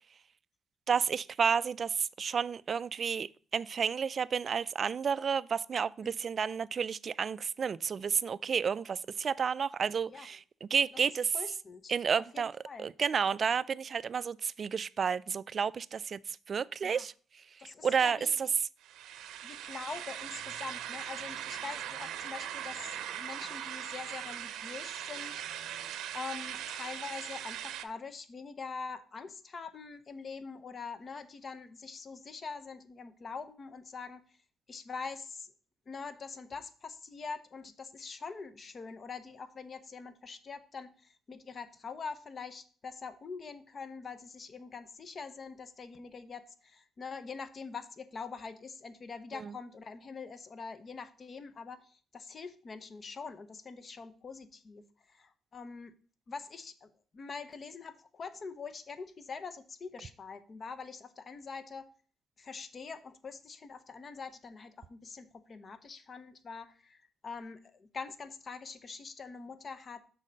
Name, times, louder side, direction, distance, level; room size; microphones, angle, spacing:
voice 1, 0.9-11.3 11.9-12.5 12.8-17.1 17.6-18.2 49.4-49.5, right 6 dB, 45° right, 0.3 m, -31 dB
voice 2, 11.3-11.9 12.3-12.9 16.8-17.1 17.6-18.4 19.4-25.7 26.1-34.2 34.7-35.5 35.9-55.9 56.3-61.9 62.4-70.0, left 5 dB, 40° left, 0.8 m, -44 dB
sound 1, 18.8-27.8, right 10 dB, 85° right, 0.6 m, -40 dB
6.4 x 4.2 x 6.3 m
cardioid pair, 90°, 0 cm